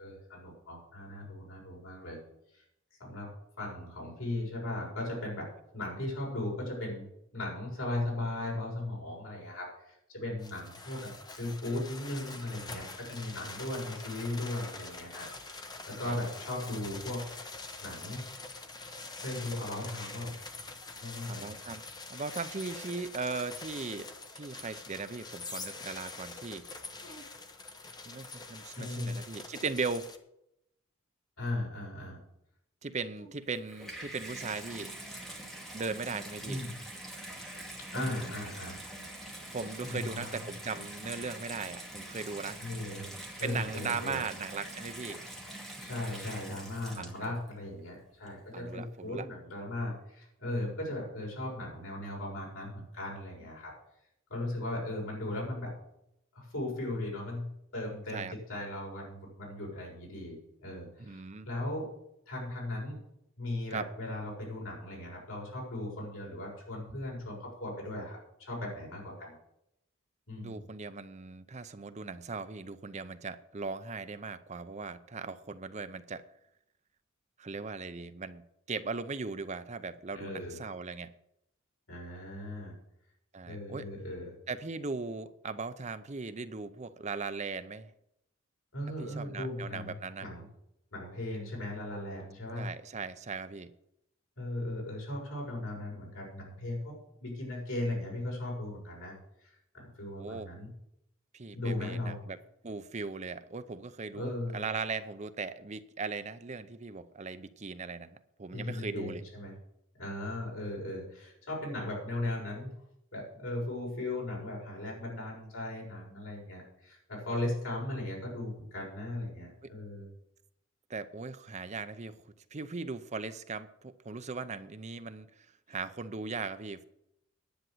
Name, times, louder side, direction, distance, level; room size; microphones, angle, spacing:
voice 1, 0.0-2.2 2.5-2.6 3.0-3.3 3.6-7.1 7.3-17.3 17.8-18.2 19.2-20.3 21.0-21.7 27.0-27.2 28.7-29.1 31.4-32.2 36.4-36.7 37.9-38.8 39.8-40.4 42.6-43.1 43.4-44.2 45.8-53.7 54.3-55.7 56.3-61.9 62.3-63.0 63.4-69.3 70.3-70.6 80.1-80.6 81.9-82.8 83.4-84.3 88.7-89.9 90.2-90.4 90.9-92.7 94.4-96.9 97.2-99.2 99.4-100.7 101.5-102.2 104.1-104.6 108.5-109.5 110.0-112.7 113.1-120.1, left 1 dB, 75° left, 6.4 m, -37 dB
sound 1, 10.4-30.2, left 3 dB, 20° left, 1.1 m, -45 dB
voice 2, 20.9-21.8 22.1-26.7 28.1-30.1 32.8-34.9 35.7-36.6 37.9-38.4 39.5-42.6 43.4-45.2 47.0-47.3 48.5-49.3 58.1-58.3 61.0-61.5 63.7-63.9 70.4-76.2 77.4-78.4 78.7-81.1 83.3-83.9 84.5-87.9 89.0-90.3 92.5-93.7 100.2-100.5 101.3-102.4 102.6-109.2 120.9-122.2 122.5-126.8, right 4 dB, 35° right, 0.6 m, -38 dB
Water tap faucet / Bathtub (filling or washing), 33.4-47.5 48.3-48.4, right 1 dB, ahead, 2.4 m, -44 dB
10.5 x 9.1 x 7.8 m
head